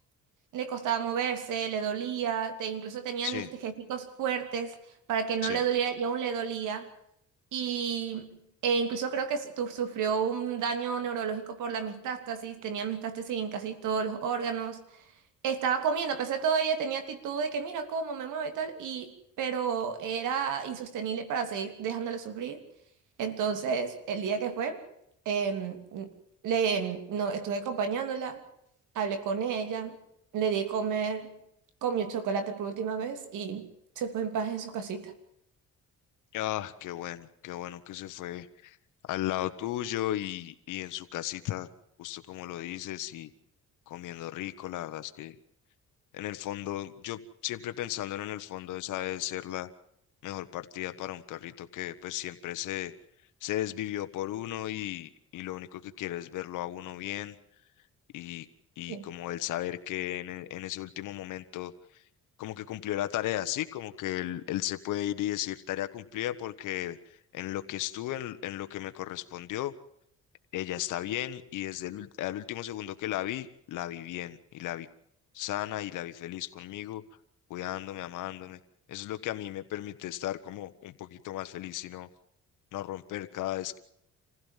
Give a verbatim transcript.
Le costaba moverse, le dolía, te, incluso tenían Sí, gesticos fuertes para que no le sí. doliera y aún le dolía. Y e incluso creo que su- sufrió un daño neurológico por la metástasis, tenía metástasis en casi todos los órganos. Estaba comiendo, a pesar de todo, ella tenía actitud de que mira cómo me mueve y tal, y, pero era insostenible para seguir dejándole sufrir. Entonces, el día que fue, em, le, no, estuve acompañándola, hablé con ella, le di comer, comió chocolate por última vez y se fue en paz en su casita. Ah, qué bueno, qué bueno que se fue al lado tuyo y, y en su casita, justo como lo dices, y comiendo rico, la verdad es que en el fondo, yo siempre pensándolo en el fondo, esa debe ser la mejor partida para un perrito que pues siempre se, se desvivió por uno y, y lo único que quiere es verlo a uno bien y, y Sí. como el saber que en, e- en ese último momento como que cumplió la tarea, sí, como que él, él se puede ir y decir tarea cumplida porque en lo que estuve, en, en lo que me correspondió, ella está bien y desde el, ul- al último segundo que la vi, la vi bien y la vi sana y la vi feliz conmigo, cuidándome, amándome. Eso es lo que a mí me permite estar como un poquito más feliz y no, no romper cada vez.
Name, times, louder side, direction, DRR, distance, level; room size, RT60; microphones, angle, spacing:
voice 1, 0.5-4.8 5.1-6.9 7.5-8.4 8.6-15.0 15.4-22.6 23.2-24.8 25.2-26.1 26.4-28.4 28.9-30.0 30.3-31.3 31.8-33.7 34.0-35.1 58.9-59.1, right 6 dB, 85° right, 8 dB, 3.0 m, -31 dB
voice 2, 36.3-38.8 39.1-41.7 42.0-43.3 43.9-45.3 46.1-49.7 50.2-52.9 53.4-57.4 58.1-58.5 58.8-62.0 62.4-69.7 70.5-74.9 75.3-77.0 77.5-78.6 78.9-82.1 82.7-83.8, left 13 dB, 85° left, 9 dB, 1.2 m, -35 dB
26.5 x 16.0 x 7.4 m, 0.74 s
cardioid pair, 90°, 30 cm